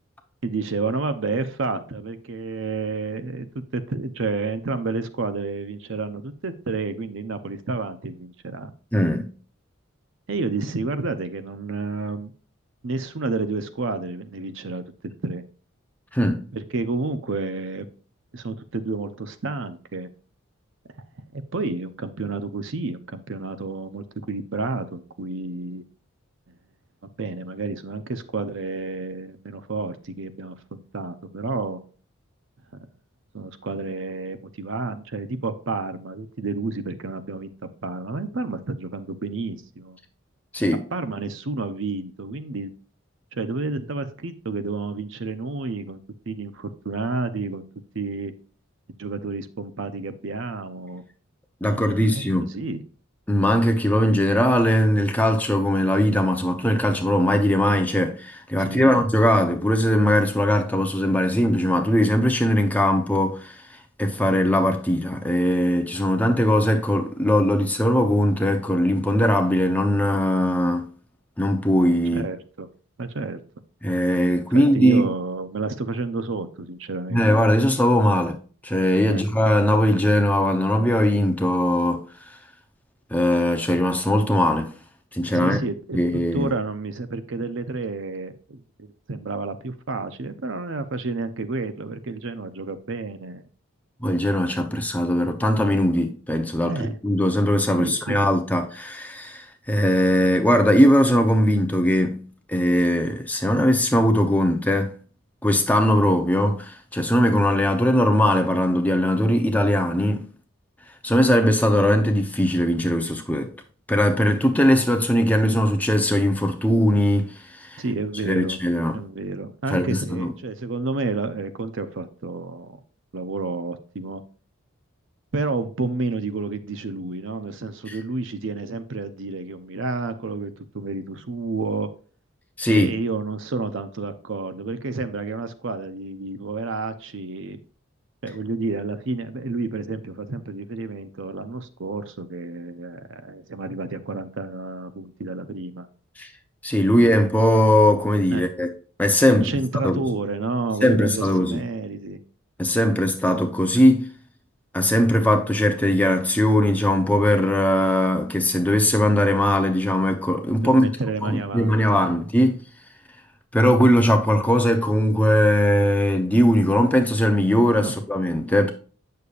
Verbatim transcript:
E dicevano, vabbè, è fatta perché tutte e tre- cioè, entrambe le squadre vinceranno tutte e tre, quindi il Napoli sta avanti e vincerà. Mm. E io dissi, guardate che non, eh, nessuna delle due squadre ne vincerà tutte e tre, Mm. perché comunque sono tutte e due molto stanche. E poi è un campionato così, è un campionato molto equilibrato, in cui va bene, magari sono anche squadre meno forti che abbiamo affrontato, però eh, sono squadre motivanti, cioè tipo a Parma, tutti delusi perché non abbiamo vinto a Parma, ma il Parma sta giocando benissimo. A Sì, Parma nessuno ha vinto, quindi cioè, dove stava scritto che dovevamo vincere noi con tutti gli infortunati, con tutti i giocatori spompati che abbiamo. Non è d'accordissimo. così. Ma anche perché proprio in generale nel calcio come la vita, ma soprattutto nel calcio proprio mai dire mai, cioè le partite vanno Sì, giocate, pure se magari sulla carta possono sembrare semplici, ma tu devi sempre scendere in campo e fare la partita. E ci sono tante cose, ecco, lo, lo disse proprio Conte, ecco, l'imponderabile non, eh, non puoi. certo, ma certo. Eh, Infatti quindi, io me la sto facendo sotto, eh, sinceramente. guarda, io stavo male, cioè io Eh, giocavo a Napoli-Genova quando non abbiamo vinto, eh, cioè è rimasto molto male, sì, sì, sinceramente. e, e E- tuttora non mi sa perché delle tre eh, sembrava la più facile, però non era facile neanche quello, perché il Genoa gioca bene. Poi il Genoa ci ha pressato per ottanta minuti, penso, dal primo Eh, minuto, sempre questa sì, pressione sì, alta. Eh, guarda, io però sono convinto che eh, se non avessimo avuto Conte quest'anno proprio, cioè secondo me con un allenatore normale, parlando di allenatori italiani, secondo me sarebbe stato veramente difficile vincere questo scudetto. Per, per tutte le situazioni che a noi sono successe, gli infortuni, sì, è eccetera, vero, è eccetera. vero. Sarebbe Anche se, stato... cioè, secondo me la- eh, Conte ha fatto un lavoro ottimo, però un po' meno di quello che dice lui, no? Nel senso che lui ci tiene sempre a dire che è un miracolo, che è tutto merito suo, e Sì, io non sono tanto d'accordo, perché sembra che è una squadra di, di poveracci, cioè, voglio dire, alla fine, beh, lui per esempio fa sempre riferimento all'anno scorso che eh, siamo arrivati a quaranta punti dalla prima. sì, lui è un po', come Eh, dire, è un sempre stato così. centratore, È no? Con sempre dei stato grossi così. meriti. È sempre stato così. Ha sempre fatto certe dichiarazioni, diciamo, un po' per eh, che se dovesse andare male, diciamo, ecco, un po' Per mettere mettere le mani le mani avanti. avanti. Però quello c'ha qualcosa che comunque di unico. Non penso sia il migliore No, assolutamente.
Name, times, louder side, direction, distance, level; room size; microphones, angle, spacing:
voice 1, 0.4-3.5 3.7-8.7 10.3-12.3 12.8-14.8 15.2-15.4 16.5-17.9 18.3-20.1 21.3-25.8 27.2-31.8 33.3-37.5 37.8-40.0 40.9-42.7 43.3-46.0 46.3-47.6 47.9-48.3 49.0-51.0 51.6-52.3 52.5-52.8 58.6-59.1 72.1-72.7 73.0-73.4 74.5-77.3 77.7-77.8 78.1-78.2 79.1-79.2 85.3-93.4 96.6-96.9 97.8-98.3 117.8-118.6 118.9-122.8 123.1-124.2 125.3-131.9 132.7-137.6 138.2-145.9 146.9-147.0 148.3-148.4 149.4-152.2 160.6-162.2 167.8-168.0, right 3 dB, 60° right, 0.7 m, -30 dB
voice 2, 8.9-9.3 16.1-16.4 40.5-40.8 51.6-52.5 53.3-63.6 64.0-70.9 71.4-72.3 73.8-75.1 77.1-78.4 78.6-82.0 83.1-84.7 85.1-85.6 85.9-86.5 94.0-102.2 102.5-104.9 105.4-110.3 111.0-113.5 113.9-117.8 118.2-119.0 119.7-120.3 127.9-128.0 132.6-132.9 146.2-146.3 146.6-148.7 149.0-149.5 149.8-150.0 150.8-151.6 152.6-154.1 154.7-160.9 161.2-162.6 163.5-168.7, equal, 10° left, 0.7 m, -20 dB
8.3 x 6.6 x 2.5 m
head